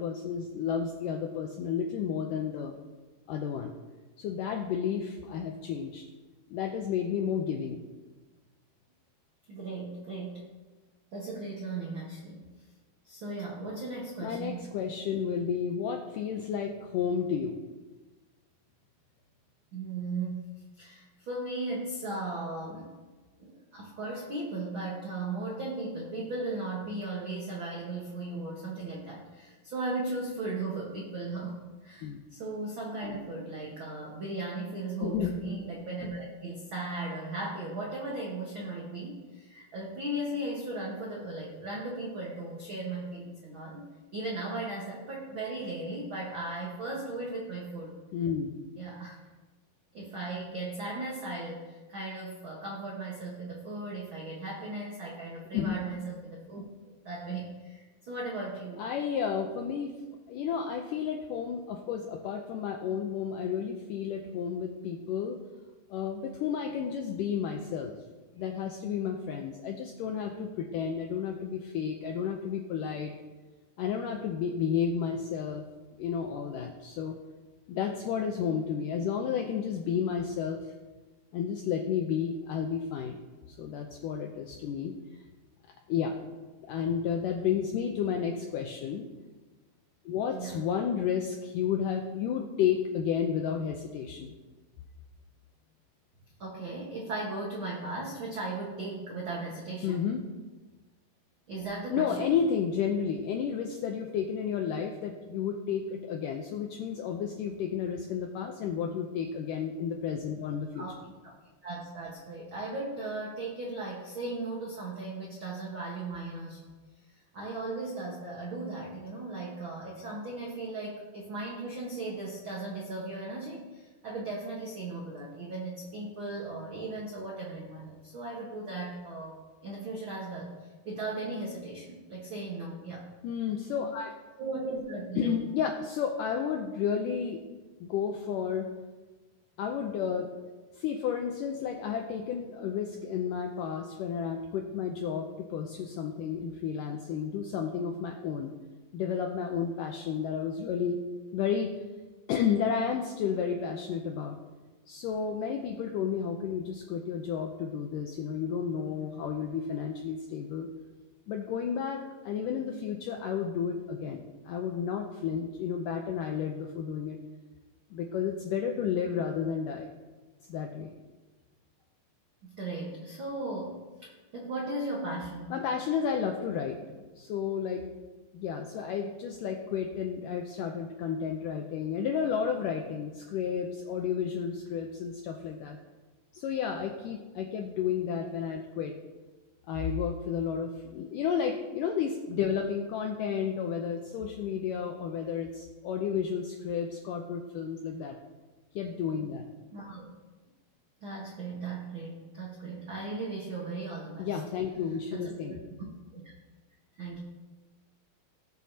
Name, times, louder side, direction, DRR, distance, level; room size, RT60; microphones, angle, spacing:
voice 1, 0.0-2.7 3.3-3.7 4.2-6.0 6.5-7.8 14.2-17.6 32.0-32.2 35.0-35.3 48.1-48.6 55.5-55.8 58.8-59.9 60.3-65.4 65.9-67.9 68.4-73.1 73.8-75.6 76.0-77.2 77.7-80.7 81.3-83.2 83.5-84.9 85.9-86.2 86.7-89.1 90.1-94.4 99.8-100.2 101.9-110.8 133.2-134.1 135.2-137.4 137.8-138.7 139.6-148.5 148.9-151.0 151.3-151.7 152.3-154.4 154.9-160.7 161.3-167.2 167.9-169.9 170.5-170.9 175.5-176.8 177.2-177.9 178.3-185.8 186.3-189.0 189.7-198.2 198.8-199.5 204.2-205.6, left 7 dB, 90° left, 3 dB, 1.9 m, -32 dB
voice 2, 9.5-10.5 11.1-12.5 13.0-14.6 19.7-20.5 20.8-23.0 23.4-48.0 48.8-49.2 49.9-58.8 90.3-90.6 96.4-100.0 101.5-102.3 110.7-111.1 111.6-116.6 117.3-133.0 134.4-135.4 149.5-149.6 172.4-175.5 199.7-200.0 201.0-204.4 205.1-205.6 206.1-206.2 207.0-207.2, right 2 dB, 80° right, -3 dB, 1.1 m, -37 dB
19.0 x 6.5 x 2.8 m, 1.3 s
omnidirectional pair, 4.6 m